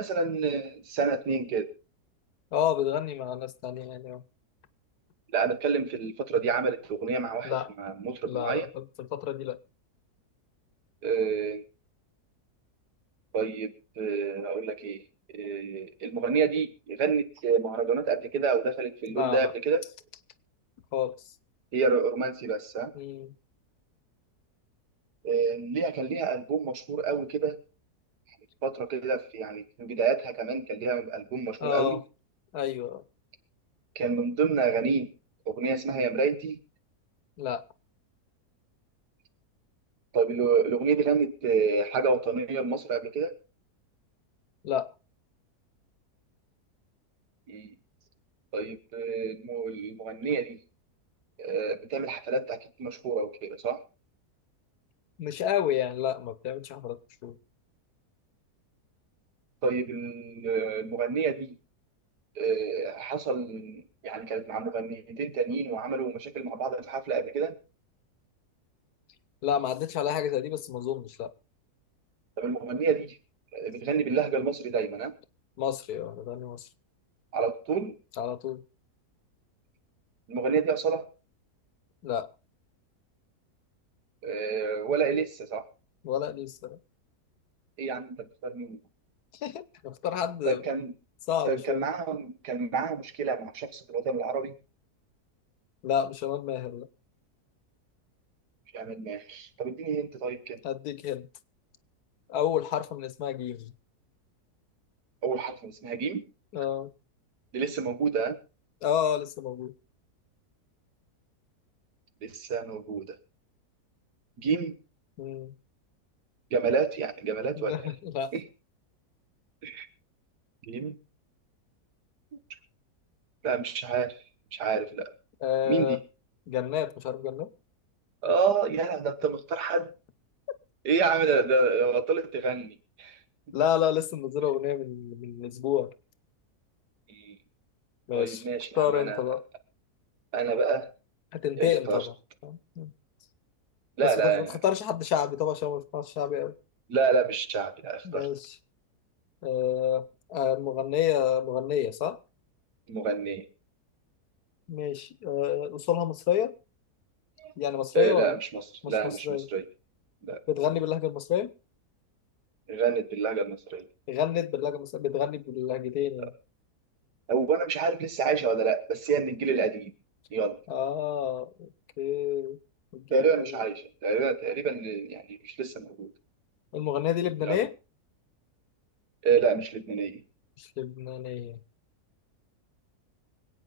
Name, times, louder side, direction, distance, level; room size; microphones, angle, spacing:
voice 1, 0.0-1.7 5.3-8.7 11.0-11.6 13.3-15.0 15.3-19.8 21.7-22.9 25.2-27.6 28.6-32.0 34.0-35.1 35.5-36.6 40.1-43.4 47.5-47.7 48.5-50.6 51.4-53.8 59.6-61.6 62.4-67.6 72.4-73.2 73.5-75.1 77.3-77.9 80.3-81.1 84.2-85.6 87.8-88.8 90.5-90.9 91.5-94.5 98.7-100.6 105.2-106.2 107.5-108.4 112.2-113.2 114.4-114.7 116.5-117.9 118.3-118.5 119.6-119.9 120.7-121.0 123.4-124.2 124.5-125.1 125.7-126.0 128.2-129.9 130.9-133.2 137.1-137.4 138.1-139.2 140.3-140.9 141.6-142.1 144.0-144.6 146.9-148.3 152.9-153.5 157.4-157.5 157.9-159.7 160.2-160.4 162.7-163.9 167.3-169.9 170.3-170.6 173.1-176.1 177.4-177.6 179.2-180.2, right 5 dB, 85° right, 1.9 m, -28 dB
voice 2, 2.5-4.2 7.4-7.7 8.3-9.6 19.1-19.5 20.9-21.1 22.9-23.3 31.6-32.0 32.5-33.0 37.4-37.6 44.6-44.9 55.2-57.4 69.4-71.3 75.6-76.7 78.2-78.6 82.0-82.3 86.0-86.8 89.4-90.6 91.3-91.8 95.8-96.9 100.6-101.3 102.3-103.7 106.5-106.9 108.8-109.7 115.2-115.5 117.6-118.3 125.4-126.0 126.5-127.5 133.5-135.9 138.1-138.4 138.7-139.4 141.3-142.1 142.4-142.9 144.0-146.6 148.0-148.5 149.4-152.2 154.7-156.6 157.6-158.3 158.8-159.5 160.5-161.5 164.1-166.3 170.7-171.7 172.0-172.6 172.9-173.6 176.7-177.7 180.6-181.6, left 10 dB, 75° left, 1.4 m, -29 dB
25.0 x 8.9 x 3.9 m
omnidirectional pair, 1.7 m